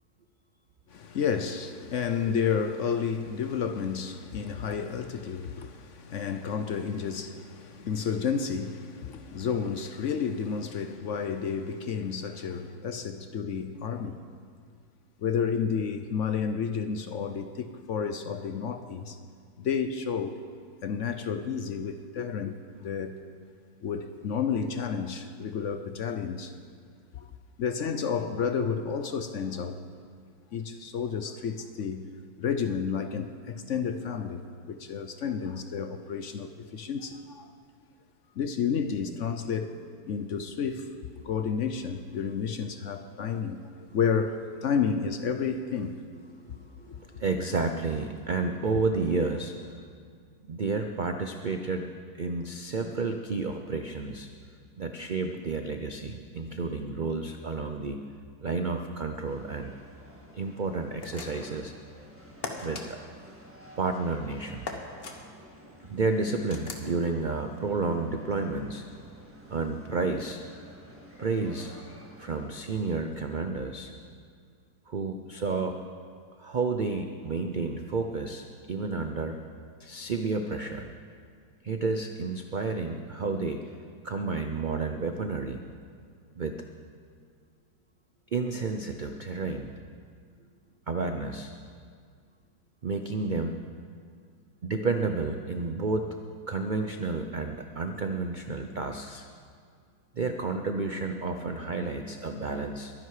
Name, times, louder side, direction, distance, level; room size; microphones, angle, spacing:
voice 1, 0.9-14.2 15.2-19.2 19.6-20.4 20.8-23.2 23.8-26.5 27.1-27.3 27.6-29.8 30.5-32.1 32.4-37.5 38.4-39.7 40.1-46.0 46.9-47.0, left 6 dB, 60° left, 0.9 m, -31 dB
voice 2, 46.4-49.8 50.5-51.9 52.2-54.3 54.8-58.1 58.4-59.7 60.3-61.7 62.6-63.0 63.8-64.7 65.9-68.8 69.5-70.4 71.2-71.8 72.2-73.9 74.9-75.8 76.4-79.4 79.8-80.9 81.6-83.6 84.0-85.6 86.3-86.6 88.3-89.7 90.9-91.5 92.8-93.6 94.6-96.1 96.5-99.3 100.2-102.9, right 3 dB, 75° right, 0.4 m, -31 dB
sound 1, 59.2-72.8, equal, 10° right, 2.0 m, -51 dB
sound 2, 61.0-61.6 62.4-62.9 64.6-65.2 66.5-66.9, left 3 dB, 40° left, 1.3 m, -38 dB
22.0 x 10.0 x 4.9 m
omnidirectional pair, 1.8 m